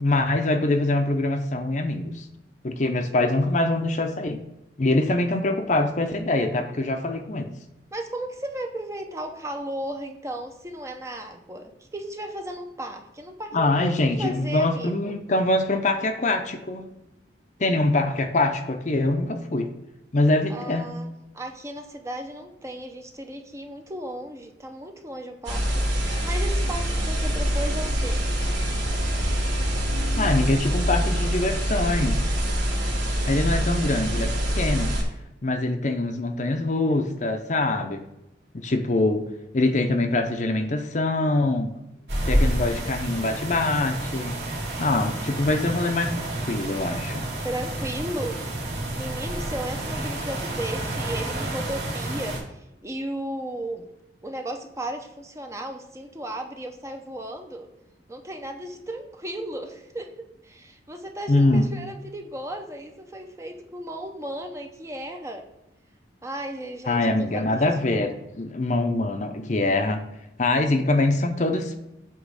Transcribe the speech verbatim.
mas vai poder fazer uma programação em amigos, porque meus pais nunca mais vão deixar sair. E eles também estão preocupados com essa ideia, tá? Porque eu já falei com eles. Mas como que você vai aproveitar o calor, então, se não é na água? O que a gente vai fazer no parque? No parque Ai, não gente, fazer, vamos pro, então vamos para um parque aquático. Tem nenhum parque aquático aqui? Eu nunca fui, mas deve ter. Ah, aqui na cidade não tem, a gente teria que ir muito longe, tá muito longe o parque. Mas esse parque que você propôs é o quê? Ah, amiga, é tipo um parque de diversões. Ele não é tão grande, ele é pequeno, mas ele tem umas montanhas russas, sabe? Tipo, ele tem também praça de alimentação, tem aquele negócio de carrinho bate-bate. Ah, tipo, vai ser um rolê mais tranquilo, eu acho. Tranquilo? Menino, se eu entro no brinquedo desse, ele me rodopia e o, o negócio para de funcionar, o cinto abre e eu saio voando, não tem nada de tranquilo. Você tá achando hum. que a cachoeira é perigosa? Isso foi feito por mão humana que erra. Ai, gente. Ai, amiga, nada a ver. Mão humana que erra. Ai, os equipamentos são todos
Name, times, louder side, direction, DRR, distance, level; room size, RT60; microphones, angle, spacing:
voice 1, 0.0-2.3 2.6-4.4 4.8-7.5 13.5-16.9 17.6-19.7 20.1-20.9 30.2-32.2 33.3-34.9 35.4-38.0 38.5-39.2 39.5-41.7 42.3-44.3 44.8-47.3 61.3-61.7 66.9-70.0 70.4-71.7, left 2 dB, 40° left, 6 dB, 0.7 m, -24 dB
voice 2, 7.9-15.1 20.5-28.3 47.4-48.4 48.9-53.9 54.2-57.7 58.1-65.5 66.2-67.7, right 1 dB, 15° right, 4 dB, 0.7 m, -35 dB
sound 1, 25.4-35.0, equal, 80° right, 2.6 m, -25 dB
leaves-penyfridd, 42.1-52.4, right 1 dB, 65° right, 3.0 m, -29 dB
8.1 x 3.1 x 6.2 m, 0.88 s
head